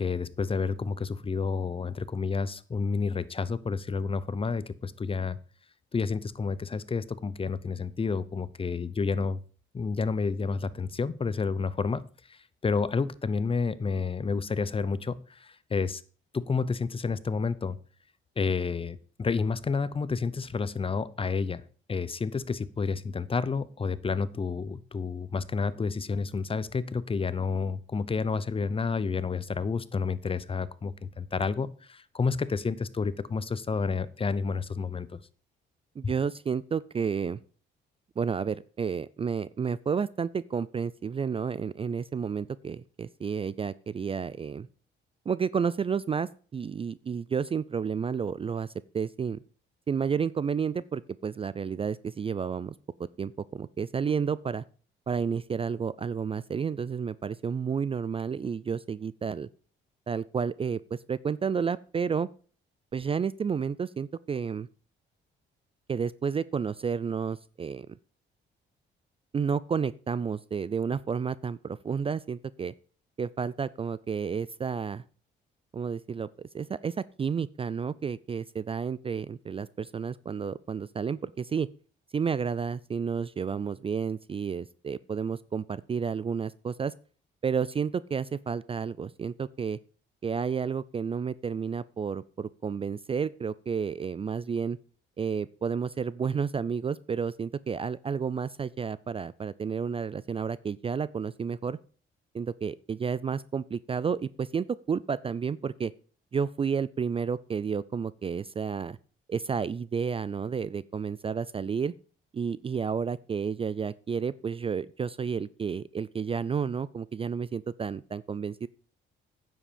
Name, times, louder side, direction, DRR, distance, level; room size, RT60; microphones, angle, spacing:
voice 1, 0.0-5.4 5.9-9.4 9.7-12.0 12.3-16.0 16.3-17.8 18.4-21.6 21.9-35.2 36.0-36.1, left 4 dB, 25° left, 17 dB, 0.7 m, -30 dB
voice 2, 36.0-37.4 38.2-44.7 45.3-49.4 49.9-52.7 53.2-54.6 55.1-59.5 60.1-62.3 62.9-64.7 65.9-67.9 69.3-72.7 73.2-75.0 75.7-76.3 76.5-81.7 82.1-86.9 87.4-89.8 90.2-94.8 95.2-101.8 102.3-105.9 106.3-109.0 109.3-111.9 112.3-118.7, right 6 dB, 30° right, 19 dB, 0.4 m, -31 dB
9.8 x 7.6 x 5.1 m, 0.40 s
cardioid pair, 90°, 20 cm